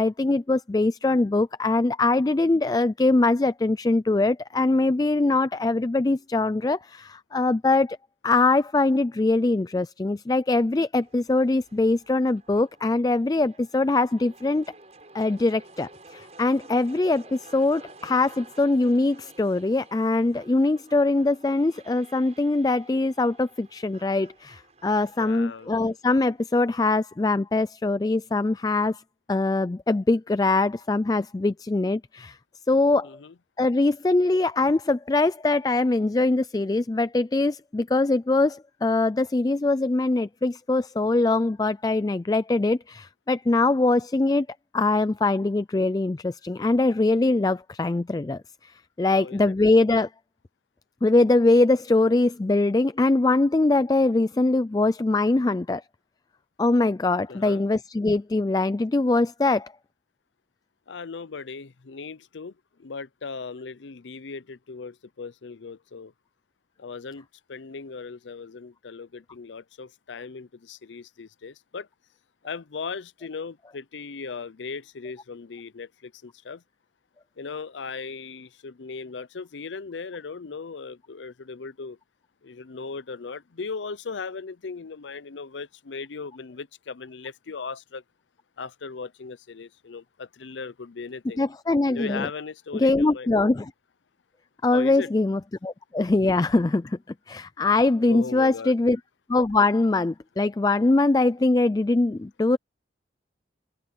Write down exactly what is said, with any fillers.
I think it was based on book, and I didn't uh, give much attention to it, and maybe not everybody's genre, uh, but I find it really interesting. It's like every episode is based on a book, and every episode has different uh, director, and every episode has its own unique story, and unique story in the sense uh, something that is out of fiction, right? Uh, some Yeah. uh, some episode has vampire story, some has uh, a big rat, some has witch in it. So Mm-hmm. uh, recently I'm surprised that I am enjoying the series, but it is because it was uh, the series was in my Netflix for so long, but I neglected it. But now watching it, I am finding it really interesting, and I really love crime thrillers, Oh like the yeah. way the way the way the story is building. And one thing that I recently watched, Mindhunter. Oh my god, the Uh-huh. investigative line, did you watch that? Uh, nobody needs to, but uh, I'm little deviated towards the personal growth, so I wasn't spending or else I wasn't allocating lots of time into the series these days. But I've watched, you know, pretty uh, great series from the Netflix and stuff. You know, I should name lots of here and there. I don't know. Uh, I should able to, you should know it or not. Do you also have anything in your mind? You know, which made you, I mean, which come and left you awestruck after watching a series? You know, a thriller could be anything. Do you Definitely. have any story in Game your of mind? Thrones. Oh, is Always it? Game of Thrones. Yeah. I binge Oh my watched god. it with for one month. Like one month, I think I didn't do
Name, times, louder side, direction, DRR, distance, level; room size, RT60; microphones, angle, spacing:
voice 1, 0.0-8.0 8.2-14.7 15.1-29.0 29.3-32.4 32.7-33.1 33.6-44.5 44.7-50.1 51.0-55.8 56.6-59.7 91.4-92.3 92.7-93.7 94.6-97.0 97.3-99.0 99.3-102.6, left 2 dB, 20° left, 0.3 m, -22 dB
sound 1, 11.0-27.0, right 2 dB, 35° right, 6.1 m, -51 dB
voice 2, 25.2-25.7 33.0-33.3 49.1-49.5 57.3-57.7 60.9-62.5 62.8-66.1 66.8-71.9 72.4-76.6 77.4-82.0 82.4-88.0 88.6-91.4 91.9-93.3 94.7-95.1 98.1-98.7, left 4 dB, 90° left, 0.6 m, -38 dB
open air
head